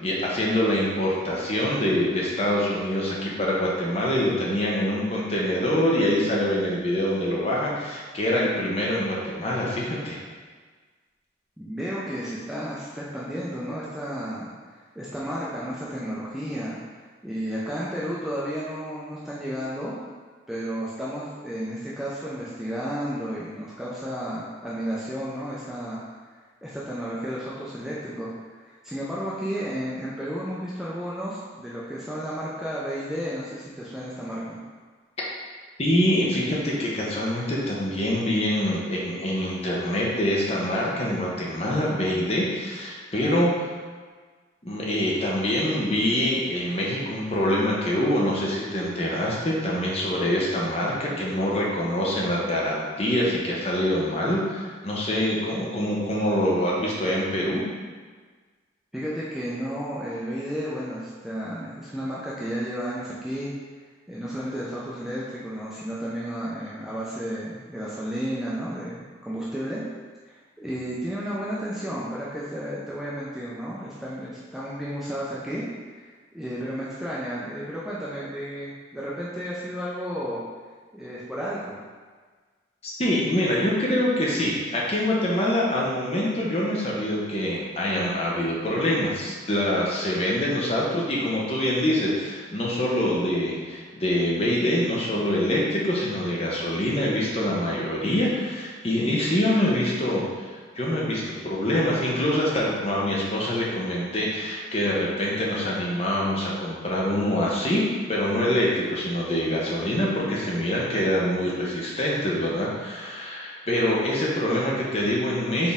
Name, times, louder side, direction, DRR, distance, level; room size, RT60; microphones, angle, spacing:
voice 1, 0.0-10.2 35.8-43.7 44.6-57.6 82.8-107.8 108.1-115.7, left 1 dB, 30° left, -4 dB, 0.8 m, -25 dB
voice 2, 11.6-16.8 17.2-19.9 20.5-26.0 26.6-34.6 58.9-63.5 64.1-69.8 70.3-80.4 80.9-81.8, equal, ahead, -8 dB, 0.5 m, -32 dB
4.3 x 3.6 x 3.5 m, 1.5 s
head